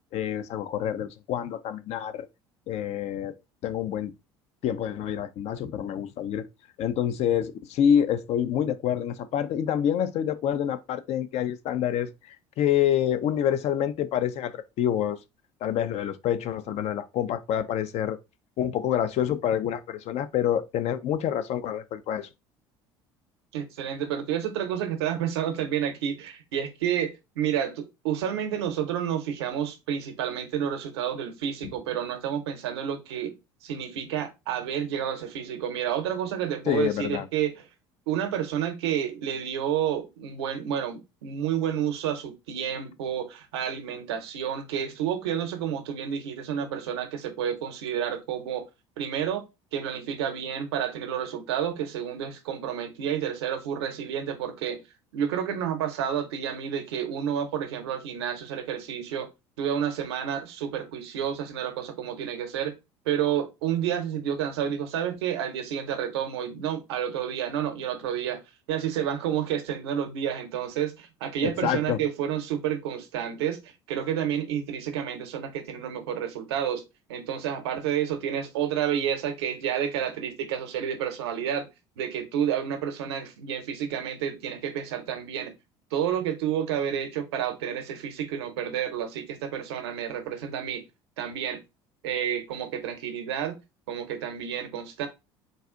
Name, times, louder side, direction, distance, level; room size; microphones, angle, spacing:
voice 1, 0.1-2.3 2.7-3.3 3.6-4.1 4.6-6.5 6.8-12.1 12.6-15.2 15.6-18.2 18.6-22.3 36.7-37.3 71.4-72.0, left 10 dB, 55° left, 0.5 m, -27 dB
voice 2, 23.5-37.6 38.1-48.6 49.0-49.4 49.7-54.8 55.1-59.3 59.6-62.7 63.0-68.4 68.7-73.6 73.9-76.8 77.1-81.7 82.0-85.5 85.9-90.8 91.2-91.6 92.0-93.6 93.9-95.1, right 9 dB, 80° right, 0.8 m, -30 dB
4.0 x 2.4 x 3.6 m
hypercardioid pair, 70°, 13 cm